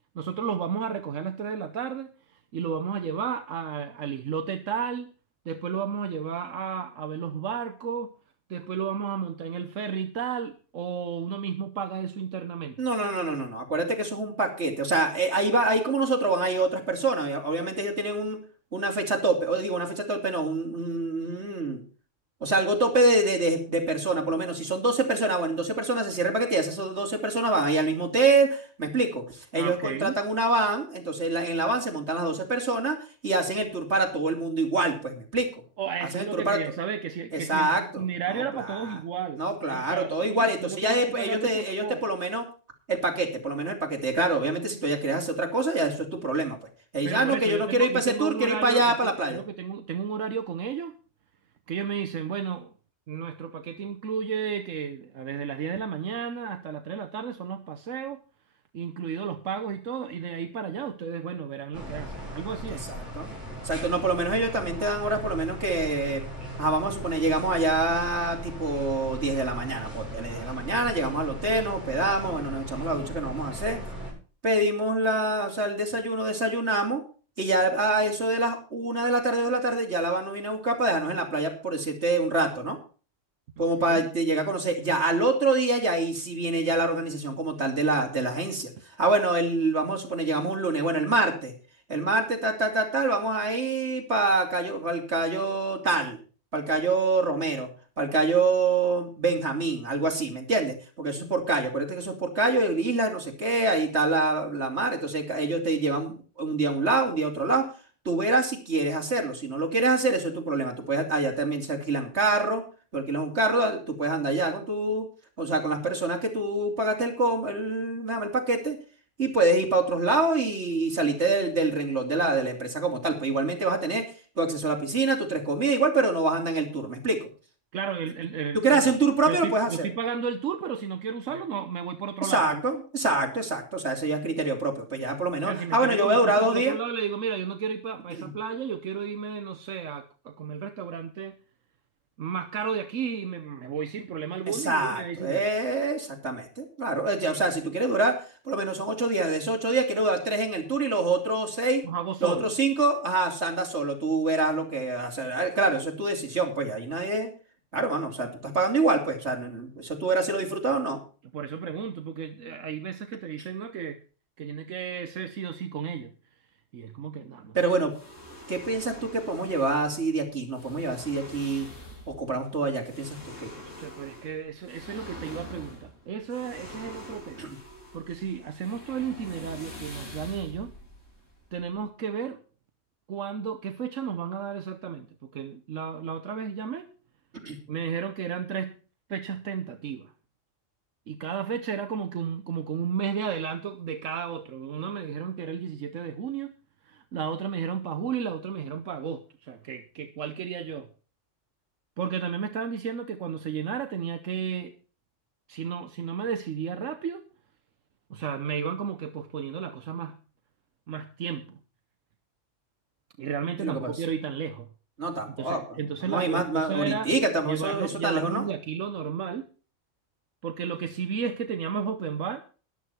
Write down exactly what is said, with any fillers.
Nosotros los vamos a recoger a las tres de la tarde y lo vamos a llevar a, al islote tal, después lo vamos a llevar a, a ver los barcos, después lo vamos a montar en el ferry tal, o uno mismo paga eso internamente. No, no, no, no, no, no. Acuérdate que eso es un paquete. O sea, eh, ahí va, ahí como nosotros van ahí otras personas. Obviamente ellos tienen un, una fecha tope, o digo, una fecha tope, no, un, un o sea, algo tope de, de, de, de personas, por lo menos. Si son doce personas, bueno, doce personas se cierra el paquete y esas doce personas van ahí al mismo hotel, me explico. Ellos okay. contratan una van, entonces en la, en la van se montan las doce personas y hacen el tour para todo el mundo igual, pues, me explico. Oh, hacen el tour para todo. ¿Sabe? Que si, que Exacto. Si el itinerario no, era para claro. todos igual. No, claro, todo igual. Y entonces ya después ellos te, ellos te por lo menos... El paquete, por lo menos el paquete. Claro, obviamente si tú ya quieres hacer otra cosa, ya eso es tu problema, pues. Ellos, ah, no, que yo no quiero ir para ese tour, quiero ir para allá, para la playa. Que tengo, tengo un horario con ellos, que ellos me dicen, bueno, nuestro paquete incluye que desde las diez de la mañana hasta las tres de la tarde son los paseos, incluidos los pagos y todo, y de ahí para allá ustedes, bueno, verán lo que hacen. Algo así. Exacto. Exacto, no, por lo menos ellos también te dan horas, por lo menos que, ah, vamos a suponer, llegamos allá tipo diez de la mañana, pues, diez de la mañana, llegamos al hotel, nos hospedamos, bueno, nos echamos la ducha que nos vamos a hacer, pedimos la, o sea, el desayuno, desayunamos, y ya a eso de las una de la tarde, dos de la tarde, ya la van a venir a buscar para dejarnos en la playa, por decirte, un rato, ¿no? Como para llegar a conocer. Ya al otro día, ya ahí sí viene ya la organización como tal de la, de la agencia. Ah, bueno, el, vamos a suponer, llegamos un lunes, bueno, el martes. El martes, tal, tal, tal, tal, vamos a ir para Cayo, para el Cayo tal, para el Cayo Romero, para el Cayo Benjamín, algo así, ¿me entiendes? Porque eso es por Cayo, acuérdate que eso es por Cayo, islas, no sé qué, ahí está la, la mar, entonces ellos te llevan un día a un lado, un día a otro lado. Tú verás si quieres hacerlo, si no lo quieres hacer, eso es tu problema. Tú puedes, allá también se alquilan carros, tú alquilas un carro, tú puedes andar allá con tu, o sea, con las personas que tú pagaste el, el, el paquete, y puedes ir para otros lados y salirte del, del renglón de la, de la empresa como tal. Pues igualmente vas a tener tu acceso a la piscina, tus tres comidas, igual, pero no vas a andar en el tour, ¿me explico? Claro, el, el, el, tú quieres hacer un tour propio, estoy, lo puedes hacer. Yo estoy pagando el tour, pero si no quiero usarlo, no, me voy por otro exacto, lado. Exacto, exacto, exacto. O sea, ese ya es criterio propio. Pues ya por lo menos. Si ah, bueno, yo voy a durar dos días. Le digo, mira, yo no quiero ir para pa esa playa, yo quiero irme, no sé, a, a comer el restaurante más caro de aquí y me, me voy sin problema alguno. Exacto, exactamente. Claro, o sea, si tú quieres durar, por lo menos son ocho días. De esos ocho días quiero durar tres en el tour y los otros seis, los, los otros cinco, ajá, anda solo. Tú verás lo que hacer. Claro, eso es tu decisión. Pues ahí nadie. Claro, mano, o sea, tú estás pagando igual, pues, o sea, eso tú verás si lo disfrutas o no. Por eso pregunto, porque hay veces que te dicen, ¿no?, que, que tiene que ser sí o sí con ellos. Y es como que, no, no. Pero bueno, ¿qué piensas tú que podemos llevar así de aquí? ¿Nos podemos llevar así de aquí o compramos todo allá? ¿Qué piensas tú? Que... O sea, pues es que eso, eso es lo que te iba a preguntar. Eso, ese es el otro tema. Porque si hacemos todo el itinerario que nos dan ellos, tenemos que ver cuándo, qué fecha nos van a dar exactamente. Porque la, la otra vez llamé, me dijeron que eran tres fechas tentativas y cada fecha era como que un, como con un mes de adelanto de cada otro. Una me dijeron que era el diecisiete de junio, la otra me dijeron para julio y la otra me dijeron para agosto. O sea, que, que cuál quería yo, porque también me estaban diciendo que cuando se llenara tenía que, si no, si no me decidía rápido, o sea, me iban como que posponiendo la cosa más, más tiempo, y realmente tampoco quiero ir tan lejos. No, tampoco. Entonces, entonces no, hay más, más ahorita, tampoco eso, eso tan lejos, ¿no? De aquí lo normal, porque lo que sí vi es que teníamos open bar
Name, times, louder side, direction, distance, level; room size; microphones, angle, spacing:
voice 1, 0.1-2.1 2.5-5.1 5.5-8.1 8.5-12.8 29.5-30.2 35.8-39.4 39.7-42.0 47.0-50.9 51.7-52.7 53.1-58.2 58.7-62.9 83.6-84.0 127.7-128.8 129.3-132.6 135.4-141.4 142.2-145.4 151.8-152.5 161.3-164.0 164.4-166.1 166.7-167.6 173.6-177.4 177.9-180.7 181.5-182.4 183.1-185.1 185.3-186.9 187.7-188.7 189.1-190.1 191.1-196.5 196.9-200.9 202.0-204.7 205.5-207.2 208.1-210.2 210.9-211.6 213.2-214.7 215.3-217.1 217.5-219.5 220.4-222.4, right 7 dB, 90° right, 1.2 m, -33 dB
voice 2, 12.8-18.4 18.7-21.8 22.4-33.0 33.2-35.6 36.0-36.6 37.3-38.0 38.3-38.9 39.4-42.5 42.9-46.6 46.9-49.4 62.9-63.3 63.6-66.3 66.6-73.8 74.4-77.0 77.4-82.8 83.6-88.7 89.0-91.5 91.9-96.2 96.5-97.7 98.0-107.7 108.1-112.6 112.9-115.1 115.4-118.8 119.2-124.0 124.4-127.2 128.5-129.9 132.2-136.8 138.1-138.3 144.5-148.2 148.5-151.8 152.2-157.3 157.7-161.0 167.5-167.9 168.5-171.7 172.1-173.5 177.4-177.6 187.4-187.6 213.6-213.9 215.0-218.5, right 2 dB, 60° right, 3.4 m, -26 dB
sound 1, 61.7-74.1, equal, ahead, 7.8 m, -38 dB
sound 2, 167.9-181.8, left 1 dB, 85° left, 3.7 m, -45 dB
13.5 x 11.0 x 4.3 m
omnidirectional pair, 1.3 m